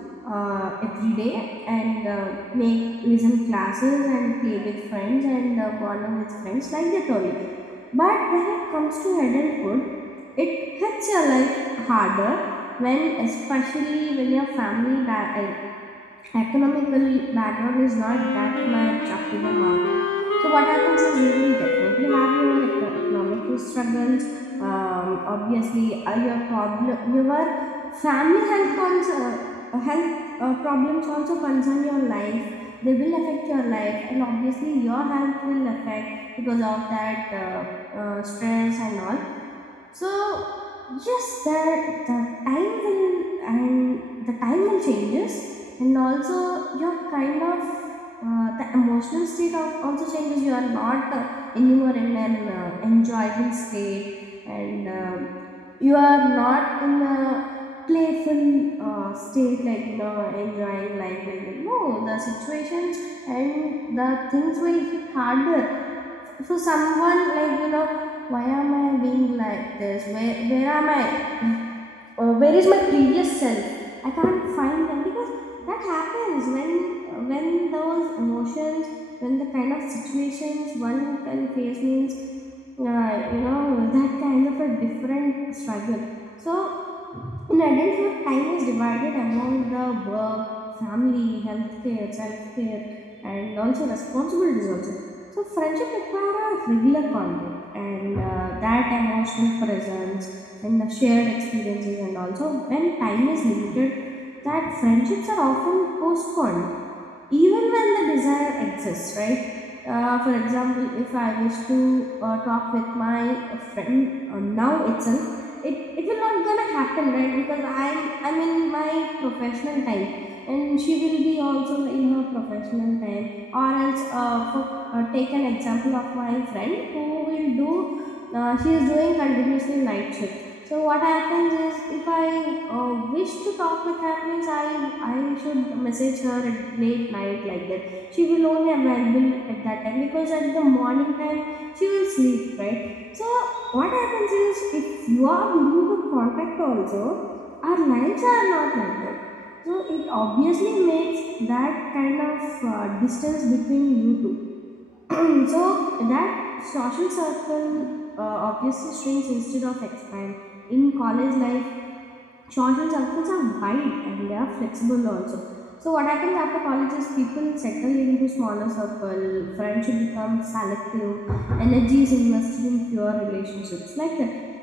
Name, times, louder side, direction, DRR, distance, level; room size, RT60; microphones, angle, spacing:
voice 1, 0.2-7.5 7.9-9.9 10.4-11.5 11.8-12.4 12.8-15.5 16.3-19.8 20.4-27.6 28.0-29.4 29.7-30.1 30.4-32.4 32.8-36.1 36.4-37.7 37.9-39.2 39.9-40.5 40.9-45.4 45.8-47.6 48.2-51.3 51.5-54.0 54.5-55.3 55.8-57.4 57.9-65.7 66.4-68.0 68.3-71.6 72.2-73.7 74.0-75.3 75.6-78.9 79.2-82.1 82.8-86.0 86.4-86.7 87.1-90.4 90.8-92.8 93.2-94.9 95.4-104.0 104.4-106.7 107.3-109.4 109.8-120.1 120.5-130.3 130.7-137.8 138.1-141.4 141.8-142.8 143.1-147.2 147.6-149.2 149.6-151.1 151.4-154.4 155.1-160.3 160.7-161.7 162.5-165.4 165.8-174.3, equal, 5° right, -3 dB, 0.6 m, -23 dB
Wind instrument woodwind instrument, 18.1-24.8, left 3 dB, 70° left, 1.3 m, -24 dB
14.5 x 7.4 x 6.2 m, 2.5 s
head